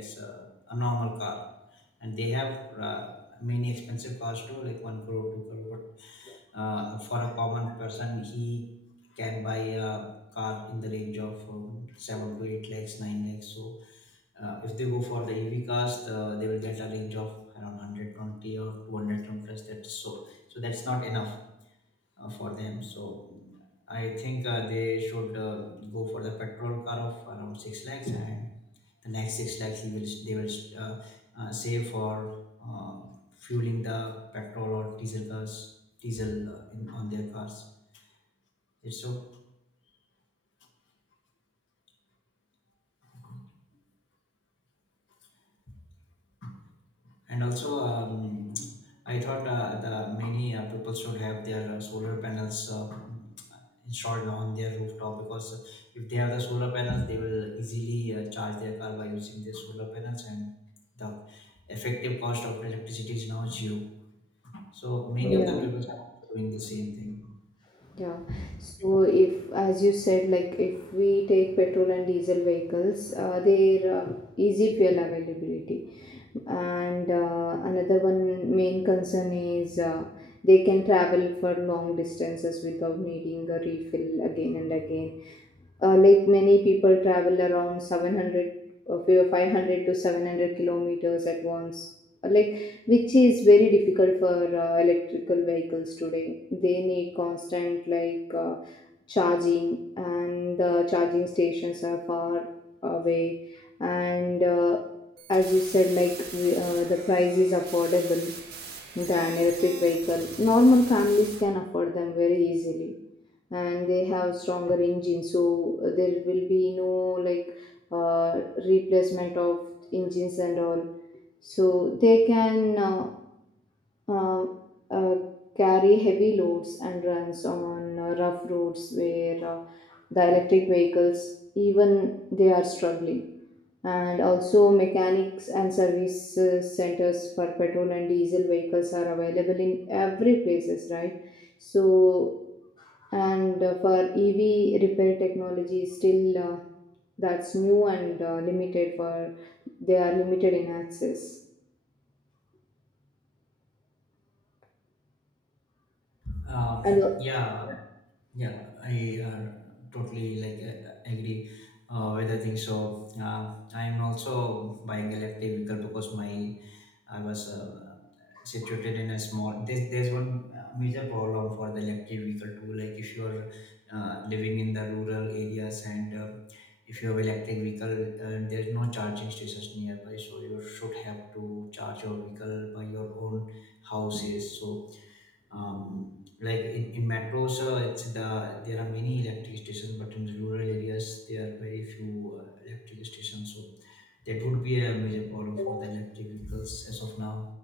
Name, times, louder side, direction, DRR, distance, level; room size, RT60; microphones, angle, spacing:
voice 1, 0.0-1.4 1.7-8.7 9.1-14.0 14.3-21.4 22.2-23.6 23.9-28.5 29.0-32.3 32.6-33.1 33.4-35.7 36.0-37.6 38.8-39.2 43.2-43.4 46.4-46.5 47.3-48.8 49.1-60.5 61.0-63.8 64.5-66.0 66.3-67.2 68.3-68.5 156.3-156.9 157.2-157.7 158.3-185.2 185.5-197.4, left 1 dB, 75° left, 2 dB, 1.8 m, -33 dB
voice 2, 65.2-65.7 67.9-68.2 68.8-85.4 85.8-88.5 88.9-91.9 92.2-98.8 99.1-102.5 102.8-104.8 105.3-108.3 109.0-112.9 113.5-119.6 119.9-120.8 121.4-123.1 124.1-124.5 124.9-125.2 125.6-129.6 130.1-131.3 131.6-133.2 133.8-142.3 143.1-146.6 147.2-149.3 149.8-151.3 156.8-157.1, left 2 dB, 25° left, 3 dB, 0.5 m, -24 dB
sound 1, 105.2-111.4, right 5 dB, 60° right, 1.8 m, -41 dB
11.0 x 11.0 x 3.1 m, 0.86 s
head